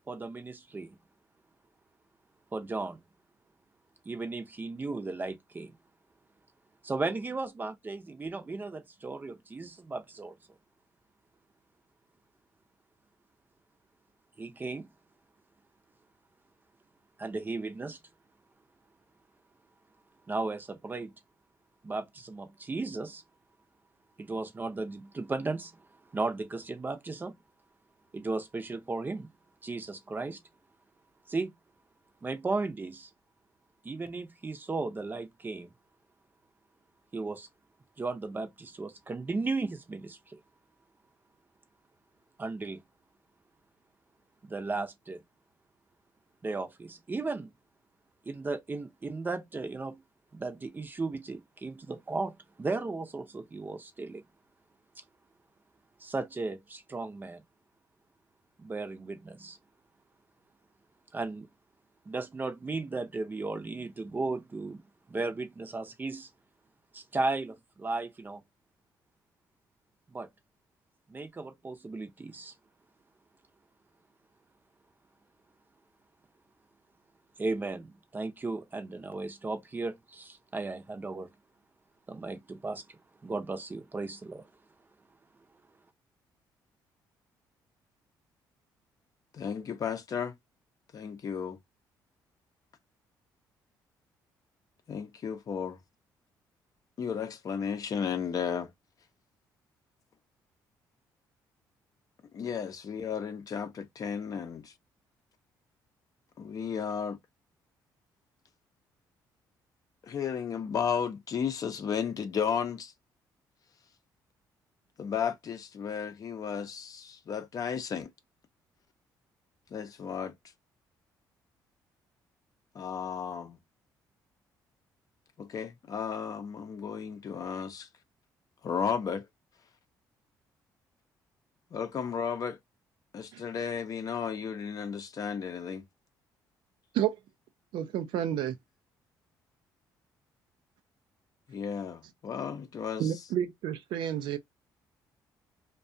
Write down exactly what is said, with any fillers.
for the ministry for John, even if he knew the light came. So when he was baptizing, we know, we know that story of Jesus' baptism also. He came and he witnessed. Now a separate baptism of Jesus. It was not the repentance, not the Christian baptism. It was special for him, Jesus Christ. See, my point is, even if he saw the light came, he was, John the Baptist was continuing his ministry until the last day of his. Even in the in in that uh, you know that the issue which came to the court, there was also he was telling. Such a strong man, bearing witness, and does not mean that uh, we only need to go to bear witness as his style of life, you know, but make our possibilities. Amen. Thank you. And now I stop here. I, I hand over the mic to Pastor. God bless you. Praise the Lord. Thank you, Pastor. Thank you. Thank you for your explanation. And uh, yes, we are in chapter ten, and we are hearing about Jesus went to John's the Baptist where he was baptizing. That's what um okay um I'm going to ask Robert. Welcome, Robert. Yesterday we know you didn't understand anything. Nope. Lo comprende. Yeah, well, it was Understands it.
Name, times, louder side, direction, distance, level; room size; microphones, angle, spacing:
voice 1, 0.1-1.0 2.5-3.0 4.1-5.8 6.8-10.3 14.4-14.9 17.2-18.0 20.3-21.1 21.8-23.2 24.2-25.7 26.1-27.3 28.1-29.3 29.6-30.4 31.3-31.5 32.2-33.1 33.8-35.7 37.1-37.5 38.0-40.4 42.4-42.8 44.4-45.2 46.4-47.5 48.3-50.0 50.3-54.2 56.0-57.4 58.6-59.6 61.1-61.5 62.1-64.8 65.1-66.3 66.9-68.4 70.1-70.3 71.1-72.5 77.4-81.3 82.1-84.5, right 3 dB, 25° right, 0.6 m, -35 dB
voice 2, 89.4-90.3 90.9-91.6 94.9-95.8 97.0-98.7 102.3-104.7 106.4-107.2 110.1-112.9 115.0-118.1 119.7-120.3 122.8-123.6 125.4-127.9 128.6-129.2 131.7-132.6 133.1-135.8 141.5-143.0, left 7 dB, 50° left, 0.6 m, -34 dB
voice 3, 137.7-138.6 143.0-144.4, right 10 dB, 80° right, 0.4 m, -30 dB
2.3 x 2.2 x 2.6 m
cardioid pair, 90°, 8 cm